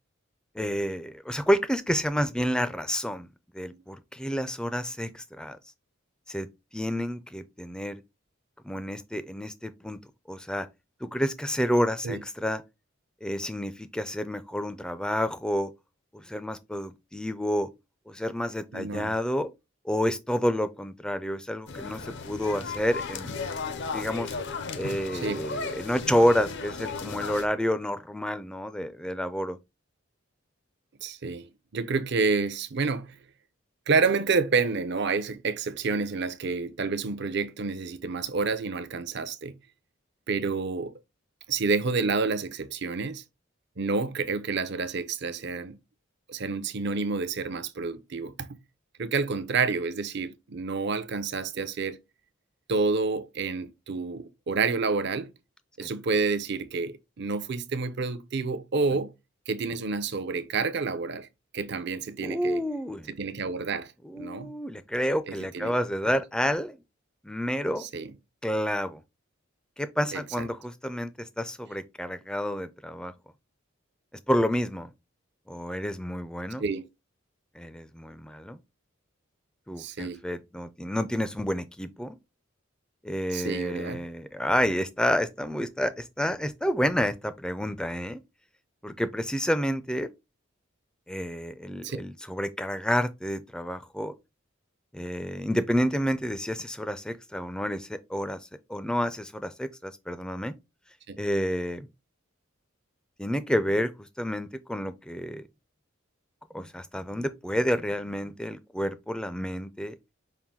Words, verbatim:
Eh, o sea, ¿cuál crees que sea más bien la razón del por qué las horas extras se tienen que tener como en este en este punto? O sea, ¿tú crees que hacer horas Sí. extra, eh, signifique hacer mejor un trabajo, o ser más productivo, o ser más No. detallado, o es todo lo contrario? ¿Es algo que no se pudo hacer en, digamos, Sí. eh, en ocho horas, que es el como el horario normal, ¿no?, de de laboro? Sí, yo creo que es bueno, claramente depende, ¿no? Hay ex excepciones en las que tal vez un proyecto necesite más horas y no alcanzaste, pero si dejo de lado las excepciones, no creo que las horas extras sean sean un sinónimo de ser más productivo. Creo que al contrario, es decir, no alcanzaste a hacer todo en tu horario laboral, Sí. eso puede decir que no fuiste muy productivo o que tienes una sobrecarga laboral, que también se tiene que se Uy, tiene que abordar, ¿no? uy, le creo que Eh, le se tiene acabas de dar al mero Sí. clavo. ¿Qué pasa cuando Exacto. justamente estás sobrecargado de trabajo? ¿Es por lo mismo? ¿O eres muy bueno? Sí. ¿Eres muy malo? ¿Tu Sí. jefe no ti no tienes un buen equipo? Sí, ¿verdad? Eh, ay, está está muy está está está buena esta pregunta, ¿eh? Porque precisamente, eh, el Sí. el sobrecargarte de trabajo, eh, independientemente de si haces horas extra o no eres e horas o no haces horas extras, perdóname, Sí. eh tiene que ver justamente con lo que o sea, hasta dónde puede realmente el cuerpo, la mente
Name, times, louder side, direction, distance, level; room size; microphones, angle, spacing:
voice 1, 0.5-3.3 3.5-5.6 6.3-6.5 6.7-8.0 8.6-10.0 10.3-10.7 11.0-12.6 13.2-15.7 16.1-17.7 18.1-19.5 19.8-23.3 23.9-24.4 24.8-29.6 55.8-55.9 62.2-63.1 64.0-66.8 67.2-67.9 68.4-69.0 69.8-73.1 74.3-74.9 75.5-76.6 77.5-78.6 79.7-82.2 83.0-88.2 88.8-90.1 91.1-94.2 94.9-98.4 98.7-100.6 101.2-101.9 103.2-105.4 106.5-110.0, equal, 5° left, 0.4 m, -29 dB
voice 2, 18.7-19.2 25.1-25.4 31.0-33.2 33.9-39.6 40.3-40.9 41.5-43.2 43.8-45.8 46.3-48.6 49.0-52.0 52.7-55.3 55.8-59.1 59.5-61.3 61.5-62.6 63.1-64.5 65.3-65.7 67.8-68.1 70.1-70.5 76.6-76.8 79.8-80.2 83.3-84.0 91.8-92.0 101.1-101.2, right 4 dB, 55° right, 0.6 m, -29 dB
sound 1, 21.7-27.5, left 4 dB, 60° left, 0.6 m, -35 dB
5.6 x 2.6 x 3.6 m
head